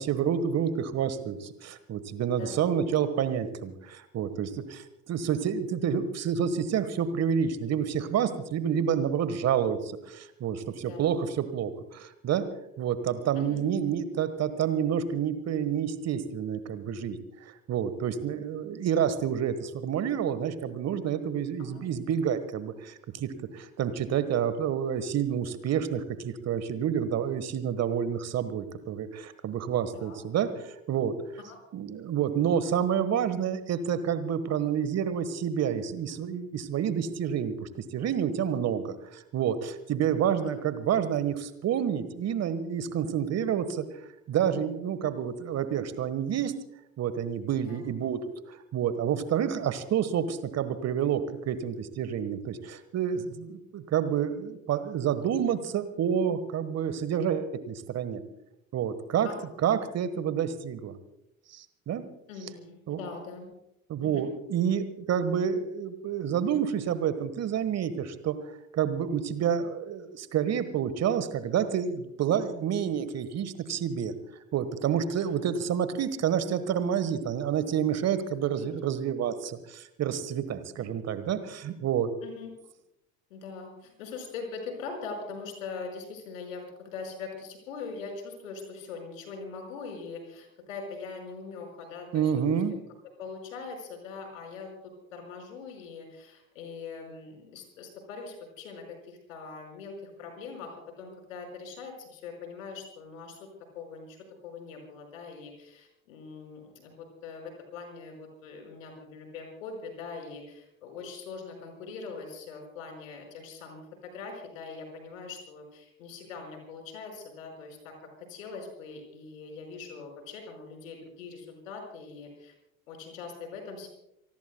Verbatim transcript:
все врут, врут и хвастаются. Вот, тебе надо с самого начала понять, как бы. Вот, то есть ты, соцсети, ты, ты, в соцсетях все преувеличено. Либо все хвастаются, либо, либо наоборот жалуются, вот, что все плохо, все плохо. Да? Вот, там, там, не, не, та, та, там немножко не, неестественная как бы, жизнь. Вот, то есть, и раз ты уже это сформулировал, значит, как бы нужно этого избегать, как бы, каких-то, там, читать о, о сильно успешных каких-то вообще людях, сильно довольных собой, которые, как бы, хвастаются, да, вот. Вот. Но самое важное, это, как бы, проанализировать себя и, и, свои, и свои достижения, потому что достижений у тебя много, вот. Тебе важно, как важно о них вспомнить и, на, и сконцентрироваться, даже, ну, как бы, вот, во-первых, что они есть, вот они были и будут, вот. А во-вторых, а что, собственно, как бы привело к, к этим достижениям? То есть, как бы задуматься о, как бы, содержательной стороне. Вот. Как, как ты этого достигла? Да? Mm-hmm. Да, да. Вот. И, как бы, задумавшись об этом, ты заметишь, что, как бы, у тебя скорее получалось, когда ты была менее критична к себе. Вот, потому что вот эта самокритика, она же тебя тормозит, она, она тебе мешает, как бы, развиваться и расцветать, скажем так, да? Вот. Да, ну слушай, ты, ты прав, да, потому что действительно я вот когда себя критикую, я чувствую, что все, ничего не могу, и какая-то я неумеха, да, то есть mm-hmm. как-то получается, да, а я тут торможу и, и стопорюсь вообще на каких-то мелких проблемах, а потом, когда это решается, все, я понимаю, что ну а что такого, ничего такого не было, да, и вот в этом плане вот у меня, например, хобби, да, и очень сложно конкурировать в плане тех же самых фотографий, да, и я понимаю, что не всегда у меня получается, да, то есть так, как хотелось бы, и я вижу вообще там у людей другие результаты, и очень часто и в этом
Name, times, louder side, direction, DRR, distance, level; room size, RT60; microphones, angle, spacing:
voice 1, 0.0-12.5 12.8-17.2 17.7-31.2 31.7-38.9 39.1-43.8 44.3-46.5 47.0-48.2 48.5-58.2 58.7-59.3 59.6-61.0 61.5-62.1 62.9-63.0 63.9-74.1 74.5-82.1 92.1-92.7, right 8 dB, 40° right, 13 dB, 1.4 m, -29 dB
voice 2, 10.8-11.1 13.4-13.6 21.7-21.8 29.9-30.2 31.5-31.6 40.4-40.5 47.6-47.9 59.2-59.4 62.3-63.5 64.0-64.2 75.2-75.4 78.5-78.7 80.8-80.9 82.2-82.5 83.3-92.3 93.2-94.7 95.1-103.5 103.7-104.2 104.4-117.9 118.3-122.5 122.9-123.9, left 4 dB, 70° left, 3 dB, 5.5 m, -42 dB
28.0 x 19.5 x 2.3 m, 0.81 s
figure-of-eight pair, 65°, 41 cm